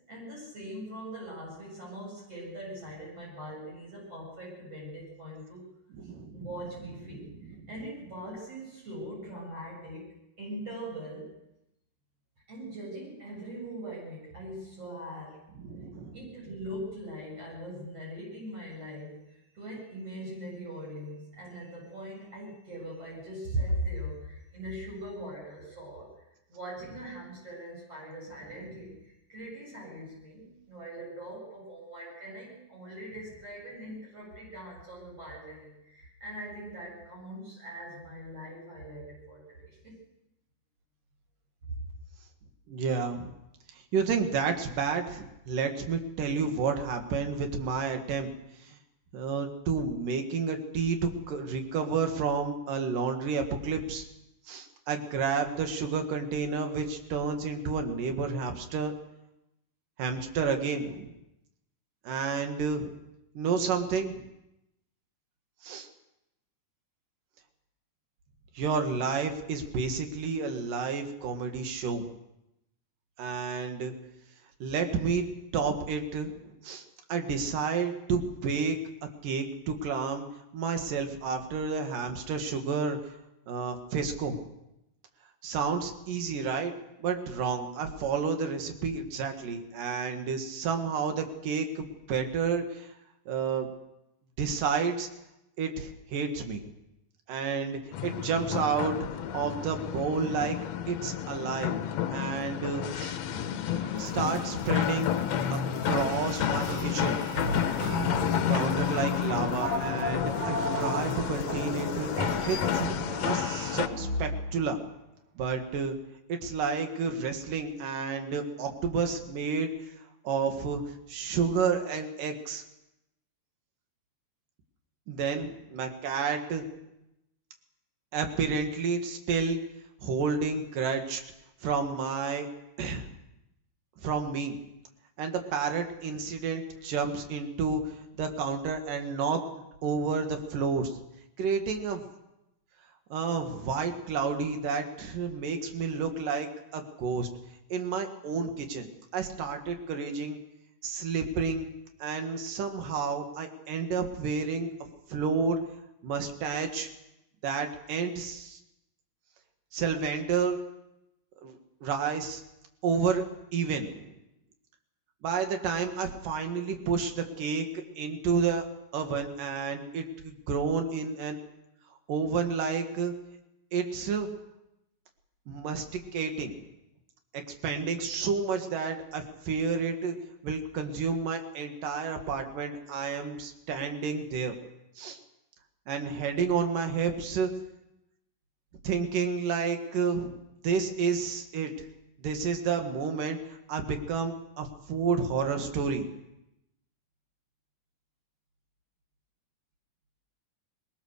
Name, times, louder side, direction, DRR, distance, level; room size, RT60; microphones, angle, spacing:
voice 1, 0.1-5.7 6.3-7.3 7.7-10.1 10.4-11.3 12.5-15.4 16.1-26.1 26.5-40.0 41.7-41.8, right 1 dB, 45° right, -2 dB, 8.5 m, -40 dB
voice 2, 5.9-6.5 7.6-7.7 15.6-16.2 42.7-43.3 43.9-48.3 48.7-48.8 49.1-54.1 54.5-59.0 60.0-61.1 62.1-62.9 63.4-64.3 65.6-65.9 68.6-72.1 73.2-73.9 74.6-75.2 75.5-76.8 77.1-78.8 79.2-80.2 80.5-83.0 83.5-84.5 85.4-86.7 87.0-92.9 93.3-93.7 94.4-95.1 95.6-96.7 97.3-100.6 100.9-101.7 102.1-103.2 104.0-105.1 105.5-105.6 105.9-107.7 108.5-112.9 113.2-114.8 115.4-116.0 116.3-119.7 120.3-120.8 121.1-122.6 125.1-126.7 128.1-129.6 130.0-131.2 131.6-132.5 132.8-133.1 134.0-134.6 135.2-140.9 141.4-142.0 143.1-147.3 147.7-150.4 150.8-151.7 152.0-154.7 155.1-155.6 156.0-156.9 157.4-158.6 159.7-160.6 161.4-161.6 161.8-162.4 162.8-163.2 163.5-164.1 165.2-168.6 168.9-171.4 172.1-173.1 173.7-174.3 175.5-176.6 177.3-180.2 180.4-184.6 185.0-185.2 185.9-187.5 188.8-190.3 190.6-191.7 192.2-196.1, right 5 dB, 75° right, 5 dB, 3.5 m, -30 dB
sound 1, 97.9-113.9, left 10 dB, 65° left, 1.8 m, -31 dB
sound 2, 103.3-114.6, equal, 60° right, 6.6 m, -35 dB
23.5 x 21.5 x 6.7 m, 0.88 s
omnidirectional pair, 3.9 m